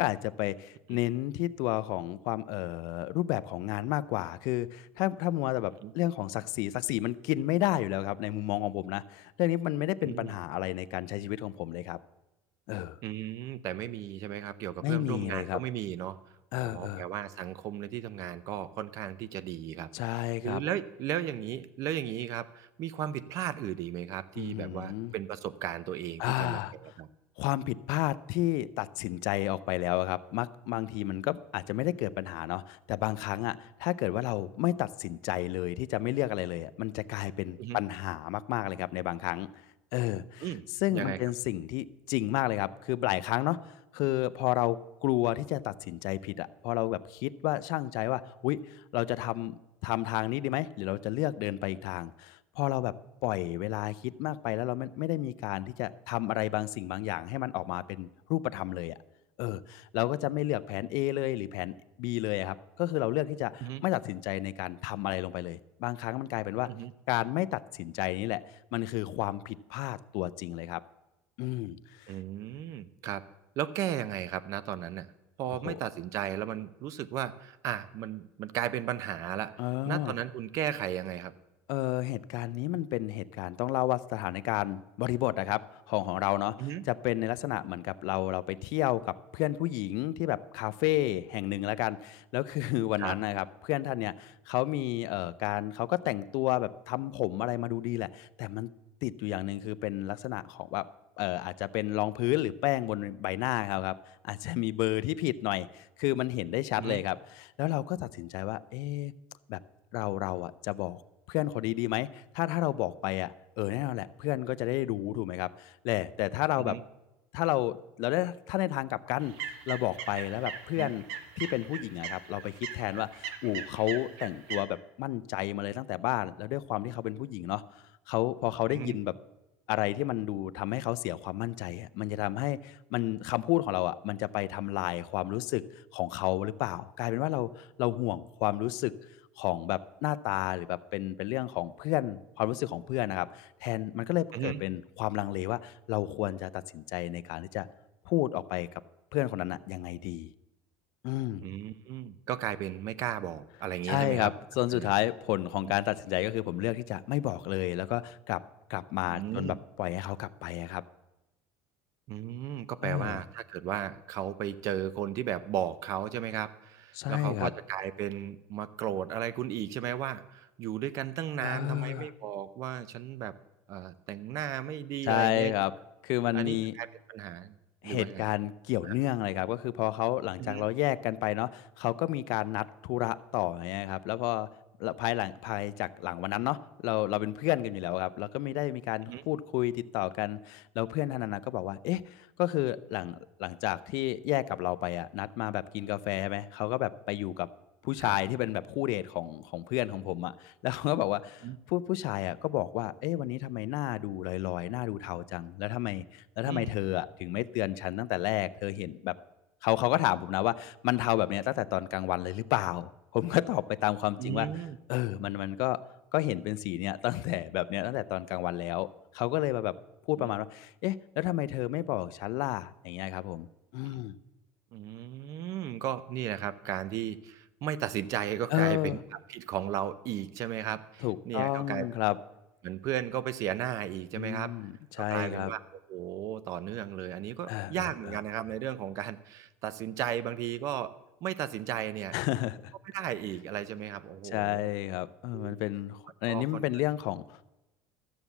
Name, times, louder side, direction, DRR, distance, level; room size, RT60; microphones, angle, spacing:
voice 1, 0.0-12.0 12.7-13.0 14.8-15.6 16.5-17.0 19.9-20.6 24.4-25.1 26.2-26.7 27.4-39.5 39.9-40.5 40.8-43.6 43.9-52.9 53.2-58.9 59.4-66.7 67.1-68.4 68.7-70.8 71.4-72.2 75.6-75.8 79.6-80.1 81.7-86.6 86.9-98.7 99.0-100.9 101.2-104.0 104.2-109.1 109.5-109.6 109.9-111.0 111.3-116.8 117.3-119.3 119.7-121.0 121.4-127.6 128.1-129.1 129.7-135.6 135.9-138.9 139.4-147.7 148.1-148.7 149.1-150.3 151.0-151.5 153.9-158.4 158.7-160.8 162.8-163.2 167.0-167.5 171.4-172.1 175.0-175.7 176.0-176.7 177.8-184.5 184.8-197.5 197.8-209.1 209.6-214.5 214.9-215.8 216.1-218.9 219.1-219.8 220.1-223.5 223.7-224.2 228.5-229.0 231.0-232.2 234.2-235.5 237.5-237.9 242.1-242.7 244.3-247.5, left 17 dB, 65° left, 17 dB, 0.4 m, -31 dB
voice 2, 10.0-10.3 13.0-16.2 16.5-27.1 37.6-37.8 40.4-40.7 40.9-41.2 63.6-63.8 66.6-66.9 72.1-73.2 73.6-75.1 75.4-79.5 79.9-81.3 86.6-86.8 93.0-93.1 106.8-107.0 116.6-116.8 120.8-120.9 128.7-129.0 144.3-144.6 151.4-154.3 154.7-154.9 155.6-155.7 159.1-159.6 162.1-173.3 173.7-175.5 176.3-177.6 177.8-178.3 178.8-179.0 180.4-180.6 189.1-189.2 198.0-198.1 201.4-201.6 206.4-206.7 214.2-214.8 220.2-220.3 223.9-224.0 224.7-229.0 229.3-231.8 232.6-234.7 235.1-235.6 235.9-240.9 241.2-242.1 242.9-244.7 245.3-245.6 246.3-246.6, right 11 dB, 50° right, 17 dB, 0.6 m, -35 dB
sound 1, 119.2-124.6, right 8 dB, 75° right, 1.1 m, -40 dB
13.0 x 7.1 x 8.1 m, 1.0 s
cardioid pair, 140°, 7 cm